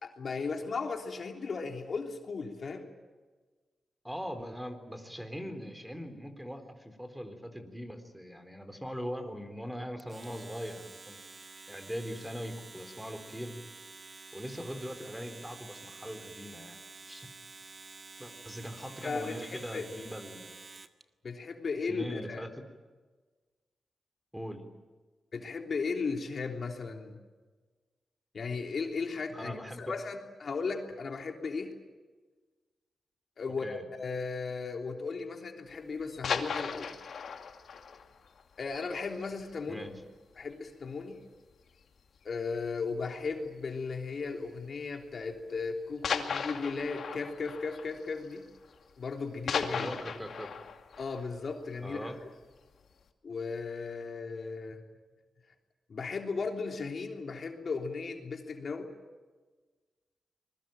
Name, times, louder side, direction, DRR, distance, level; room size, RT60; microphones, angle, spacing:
voice 1, 0.0-2.9 19.0-19.9 21.2-22.5 25.3-27.2 28.3-31.7 33.4-36.9 38.6-39.9 40.4-41.2 42.2-48.4 49.0-49.9 51.0-52.1 53.2-54.8 55.9-58.9, left 4 dB, 55° left, 3 dB, 3.4 m, -36 dB
voice 2, 4.0-11.2 11.7-13.6 14.3-16.8 17.0-17.3 18.2-20.6 21.9-22.5 24.3-24.6 29.3-29.9 33.6-33.8 39.7-40.0 49.7-50.5 51.8-52.2, equal, 5° right, 7 dB, 3.9 m, -41 dB
Domestic sounds home sounds, 10.0-21.0, right 3 dB, 40° right, 1.6 m, -49 dB
sound 1, 36.0-39.5 39.9-40.0 40.4-40.6 40.9-41.0 41.8-42.2 43.4-43.7 44.6-44.7 46.0-48.8 49.1-52.2 52.7-52.8, left 6 dB, 75° left, 2.4 m, -37 dB
25.5 x 21.5 x 9.1 m, 1.3 s
cardioid pair, 75°, 0 cm